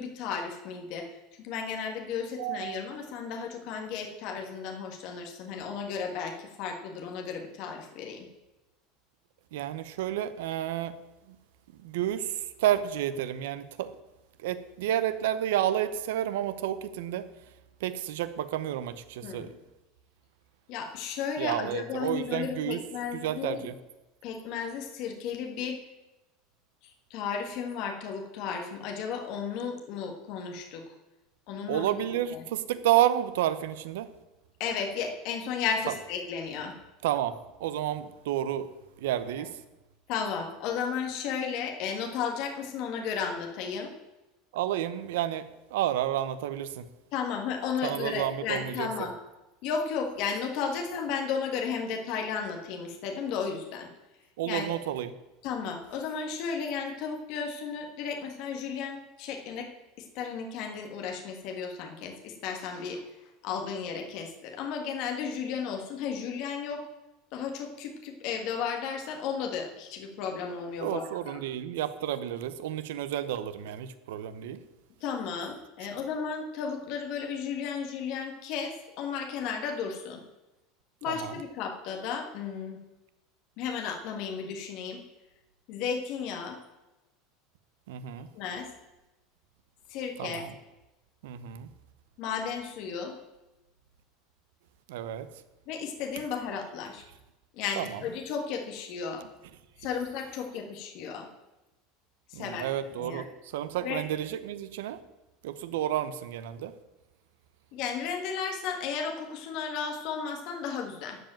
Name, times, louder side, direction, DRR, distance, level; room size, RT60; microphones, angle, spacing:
voice 1, 0.0-8.3 19.2-19.5 20.7-23.7 24.2-25.8 26.8-30.8 31.5-31.9 32.3-32.4 34.6-36.7 40.1-43.9 47.1-49.1 49.6-53.9 54.5-54.8 55.4-59.7 60.2-63.0 63.4-66.8 67.3-71.4 75.0-80.2 81.0-82.8 83.6-85.0 85.7-86.6 88.1-88.7 89.9-90.4 92.2-93.2 95.7-97.0 97.6-99.2 99.8-101.3 102.3-102.7 103.0-103.3 103.8-104.0 107.7-111.2, left 6 dB, 45° left, 2 dB, 1.6 m, -34 dB
voice 2, 2.4-3.0 9.5-10.9 11.3-11.4 11.7-13.9 14.4-17.3 17.8-19.5 21.4-22.8 23.1-23.8 31.7-34.1 35.9-36.0 37.0-38.7 39.0-39.6 44.5-45.5 45.7-46.9 47.8-48.9 54.4-55.1 70.8-74.6 81.1-81.3 87.9-88.3 90.2-90.5 91.2-91.7 94.9-95.3 97.8-98.0 102.3-105.0 105.4-106.7, right 12 dB, 90° right, 13 dB, 0.9 m, -30 dB
12.5 x 5.1 x 9.0 m, 1.0 s
supercardioid pair, 175°, 0 cm